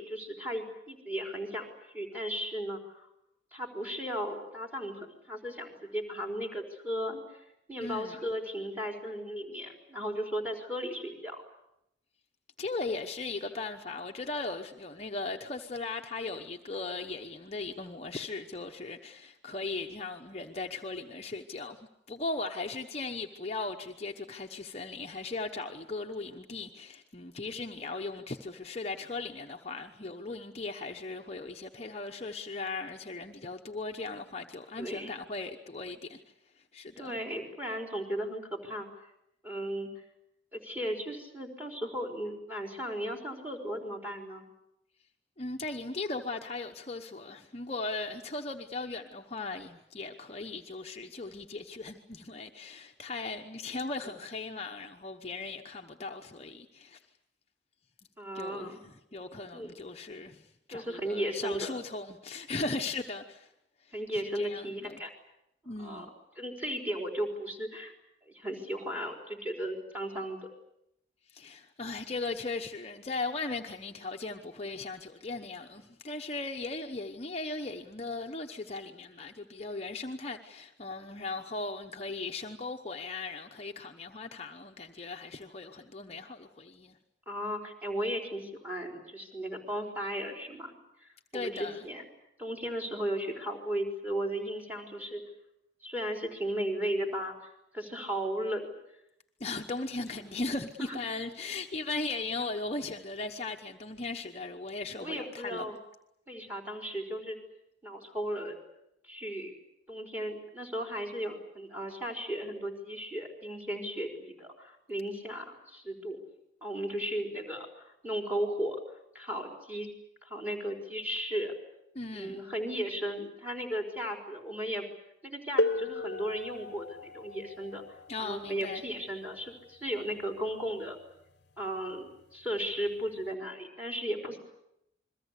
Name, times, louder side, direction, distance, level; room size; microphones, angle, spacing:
voice 1, 0.0-3.1 3.5-7.2 7.7-11.4 34.8-35.1 37.0-38.9 39.4-39.9 40.5-44.5 58.2-58.8 59.5-59.7 60.7-61.8 63.9-65.1 65.8-66.1 66.4-67.9 68.3-70.5 87.3-92.1 92.4-95.2 95.8-98.7 100.8-101.0 105.0-105.8 106.3-107.4 107.8-108.6 109.0-109.5 109.9-116.2 116.6-118.8 119.1-119.9 120.2-121.5 122.1-124.9 125.2-131.0 131.6-134.4, equal, 10° right, 4.2 m, -36 dB
voice 2, 7.8-8.2 12.6-21.8 22.1-36.2 36.6-37.1 45.4-57.0 58.3-58.8 59.1-63.5 63.8-65.0 65.7-66.1 71.3-87.0 91.3-91.9 99.4-105.7 121.9-122.4 128.1-128.8, left 3 dB, 35° left, 1.0 m, -38 dB
sound 1, 125.6-131.0 132.1-132.2 133.0-133.2, left 2 dB, 60° left, 0.9 m, -35 dB
28.5 x 22.0 x 8.3 m
head